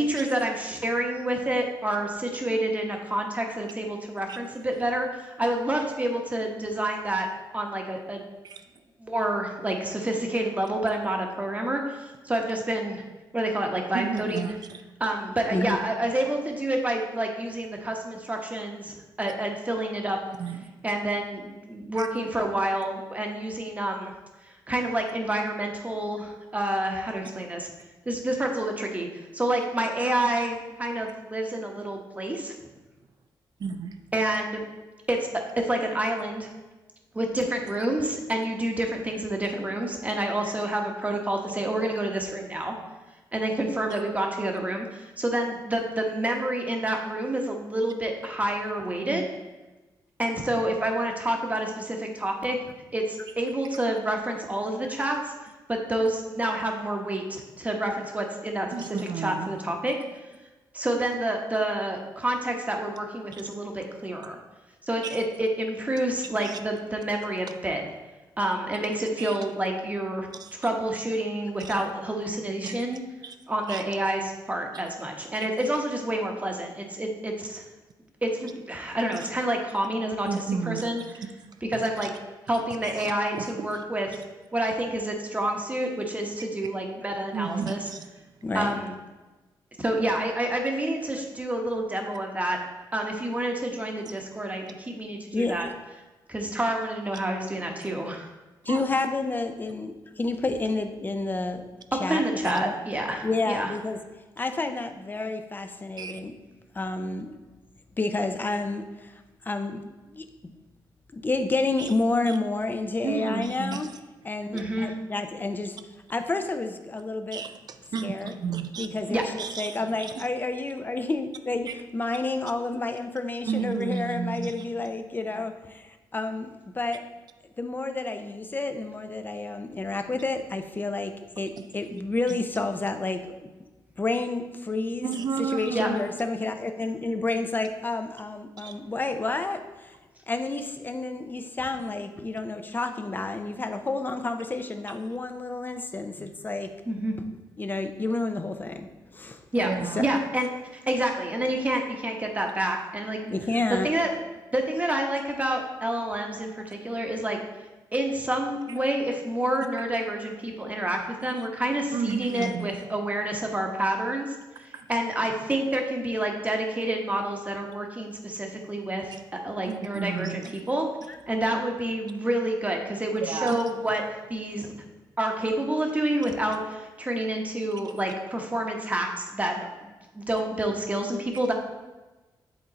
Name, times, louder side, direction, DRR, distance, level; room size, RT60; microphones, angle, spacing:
voice 1, 0.0-7.3 7.5-8.2 9.0-13.0 13.3-14.5 15.0-20.2 20.8-24.1 24.7-27.7 28.1-29.1 29.3-32.6 34.1-34.6 35.1-35.3 35.6-36.5 37.1-42.7 43.3-49.2 50.2-52.6 52.9-55.3 55.7-58.7 59.2-59.9 60.7-64.4 64.9-67.8 68.4-70.3 70.6-73.0 73.5-77.6 78.2-80.3 80.7-81.0 81.7-82.1 82.5-84.1 84.5-87.8 88.5-88.9 89.8-92.6 92.9-95.7 96.3-98.3 102.1-103.7 114.5-114.9 119.1-119.2 135.7-135.9 146.9-147.2 149.5-149.7 150.0-150.5 150.9-153.3 153.8-154.1 154.5-157.4 157.9-164.3 164.6-170.9 171.3-174.7 175.2-179.5 180.1-181.5, right 1 dB, 20° right, 2 dB, 1.1 m, -28 dB
voice 2, 13.9-14.8 20.3-20.7 22.0-22.1 33.6-34.0 49.1-49.3 58.7-59.5 60.0-60.1 63.3-63.4 65.0-65.2 66.4-66.6 68.9-69.4 70.4-70.6 71.6-71.7 72.6-72.8 73.2-73.4 73.7-73.8 75.4-75.5 79.1-79.3 80.3-81.1 81.7-82.1 82.8-83.8 87.3-88.1 94.1-94.2 97.8-97.9 98.7-98.9 106.0-106.2 111.8-111.9 112.3-112.4 113.0-113.9 117.3-118.9 119.4-120.3 121.7-121.8 123.4-124.6 131.6-131.7 132.3-132.4 135.0-136.0 138.6-138.8 149.6-150.1 158.7-158.8 161.9-162.8 164.7-164.9 169.1-169.2 169.7-170.7 173.2-173.6, right 6 dB, 60° right, 8 dB, 0.5 m, -33 dB
voice 3, 88.4-88.8 95.3-95.7 98.6-101.7 102.0-102.7 103.2-104.0 104.4-106.4 106.7-107.3 108.0-109.1 109.4-110.5 111.1-113.9 114.2-115.8 116.1-117.5 118.0-118.4 118.8-127.0 127.6-133.7 134.0-135.1 135.5-140.0 140.3-146.7 147.6-149.4 149.8-150.0 153.3-153.9 171.1-171.2, left 3 dB, 25° left, 7 dB, 0.6 m, -30 dB
7.9 x 3.8 x 4.0 m, 1.2 s
cardioid pair, 85°, 8 cm